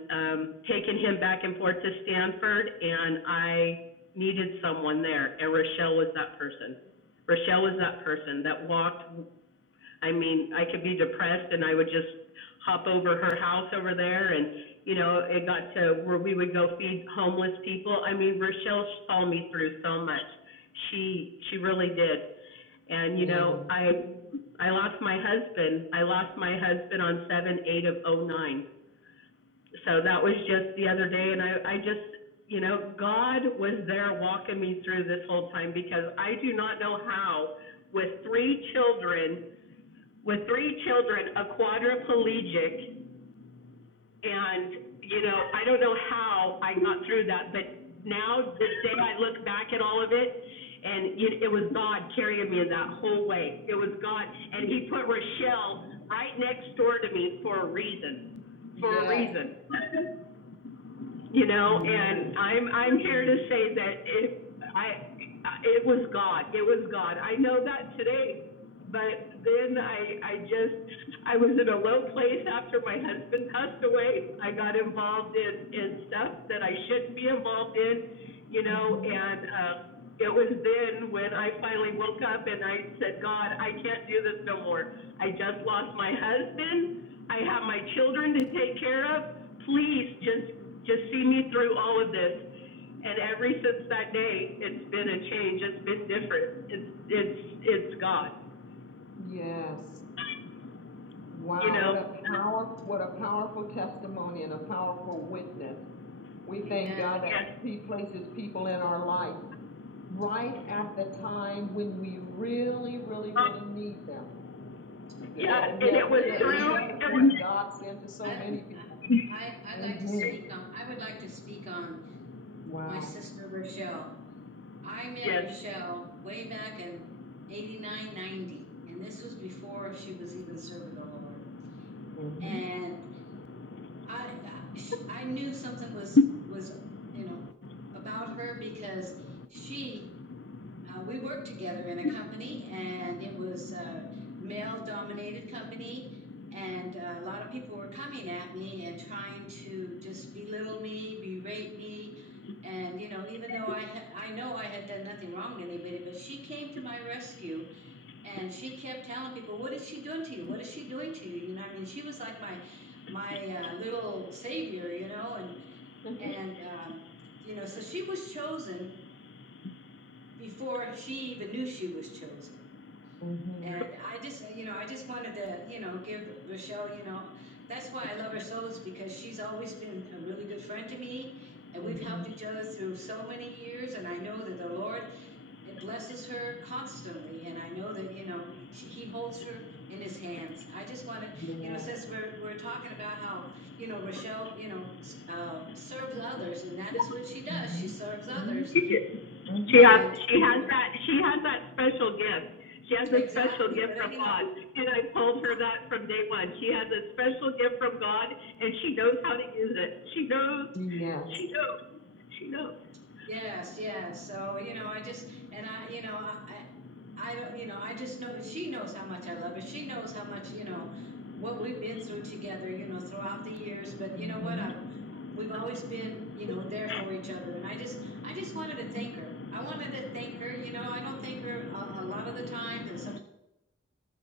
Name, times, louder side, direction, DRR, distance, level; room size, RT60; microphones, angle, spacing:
voice 1, 0.0-3.8 4.1-6.7 7.3-9.3 9.8-28.6 29.7-32.0 32.5-39.5 39.9-43.8 44.2-98.4 98.9-102.4 104.1-104.8 105.4-106.8 107.2-107.4 107.8-108.9 109.6-114.2 114.6-117.5 118.1-118.6 118.8-119.4 119.8-120.8 121.2-123.8 124.3-125.6 126.2-127.6 128.3-134.2 134.5-135.7 136.0-138.7 139.2-141.2 141.8-144.8 145.3-146.7 149.7-150.4 152.3-152.7 153.5-153.7 158.0-158.4 160.5-160.6 163.0-163.1 165.9-166.4 167.3-167.5 169.3-170.4 172.7-173.3 173.7-173.9 181.6-181.8 185.5-185.9 187.4-187.8 188.8-189.0 189.8-189.9 190.5-191.1 195.1-195.3 195.7-195.8 196.9-197.1 198.7-204.5 204.8-213.3 214.7-214.8 216.8-217.2 218.5-218.6 219.3-221.1 221.4-221.5 222.2-233.2, left 4 dB, 65° left, 10 dB, 0.7 m, -30 dB
voice 2, 23.1-23.7 58.8-59.2 61.7-62.3 63.1-63.2 78.7-79.2 99.2-99.8 101.3-105.8 106.5-109.4 110.1-114.2 115.3-119.0 119.7-120.3 122.6-123.1 132.2-132.6 166.0-166.3 173.2-173.8 181.8-182.3 191.4-191.9 197.5-197.9 198.4-198.7 199.5-199.7 210.7-211.3 224.1-224.7 229.0-229.1, left 2 dB, 45° left, 5 dB, 1.2 m, -34 dB
voice 3, 106.6-107.1 116.0-116.6 118.2-118.5 118.7-118.9 119.3-122.2 122.8-124.1 124.8-127.0 127.5-131.4 132.4-133.2 134.0-136.2 136.5-136.8 137.1-137.4 137.9-140.1 140.8-146.2 146.5-157.9 158.2-165.8 166.2-167.0 167.4-168.9 170.4-172.6 173.6-185.3 185.6-189.6 189.9-198.6 199.7-200.1 200.4-200.6 203.1-204.4 205.4-205.5 213.2-216.6 217.2-221.1 221.4-233.2, equal, 40° right, 1 dB, 2.6 m, -39 dB
17.5 x 6.4 x 4.2 m, 0.90 s
head